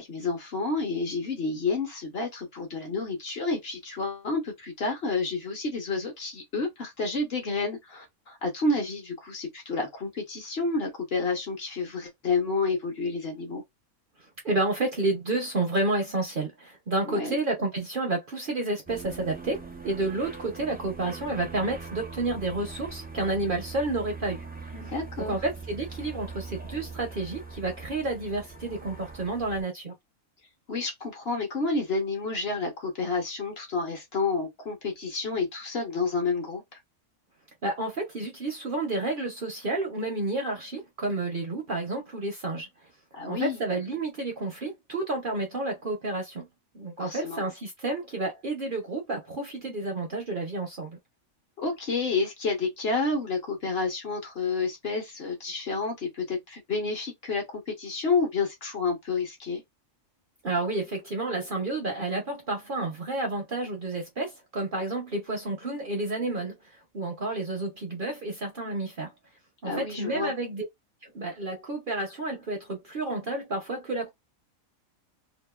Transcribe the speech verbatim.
mes enfants et j'ai vu des hyènes se battre pour de la nourriture et puis tu vois, un peu plus tard, heu, j'ai vu aussi des oiseaux qui, eux, partageaient des graines. À ton avis, du coup, c'est plutôt la compétition ou la coopération qui fait vraiment évoluer les animaux? Eh ben, en fait, les deux sont vraiment essentiels. D'un Ouais, côté, la compétition, elle va pousser les espèces à s'adapter, et de l'autre côté, la coopération, elle va permettre d'obtenir des ressources qu'un animal seul n'aurait pas eues. Donc en d'accord. fait, c'est l'équilibre entre ces deux stratégies qui va créer la diversité des comportements dans la nature. Oui, je comprends, mais comment les animaux gèrent la coopération tout en restant en compétition et tout ça dans un même groupe? Bah, en fait, ils utilisent souvent des règles sociales ou même une hiérarchie, comme euh, les loups par exemple ou les singes. Ah En fait, oui, ça va limiter les conflits tout en permettant la coopération. Donc en oh, c'est fait, c'est un marrant. système qui va aider le groupe à profiter des avantages de la vie ensemble. Ok, et est-ce qu'il y a des cas où la coopération entre espèces euh, différentes est peut-être plus bénéfique que la compétition ou bien c'est toujours un peu risqué? Alors oui, effectivement, la symbiose, bah, elle apporte parfois un vrai avantage aux deux espèces, comme par exemple les poissons clowns et les anémones, ou encore les oiseaux pique-bœuf et certains mammifères. En Ah oui, fait, je même vois. avec des... bah, la coopération, elle peut être plus rentable parfois que la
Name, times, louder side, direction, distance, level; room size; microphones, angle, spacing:
voice 1, 0.0-13.6 17.1-17.4 24.7-25.3 30.7-36.6 43.1-43.6 47.0-47.4 51.6-59.6 69.6-70.3, left 3 dB, 50° left, 1.1 m, -30 dB
voice 2, 14.4-19.6 19.8-24.4 25.2-29.9 37.6-42.7 43.3-46.5 46.7-51.0 60.4-66.6 66.9-69.1 69.6-70.7 71.0-74.1, right 2 dB, 45° right, 0.8 m, -30 dB
sound 1, 18.8-29.6, right 4 dB, 10° right, 0.5 m, -42 dB
2.9 x 2.4 x 2.3 m
omnidirectional pair, 1.5 m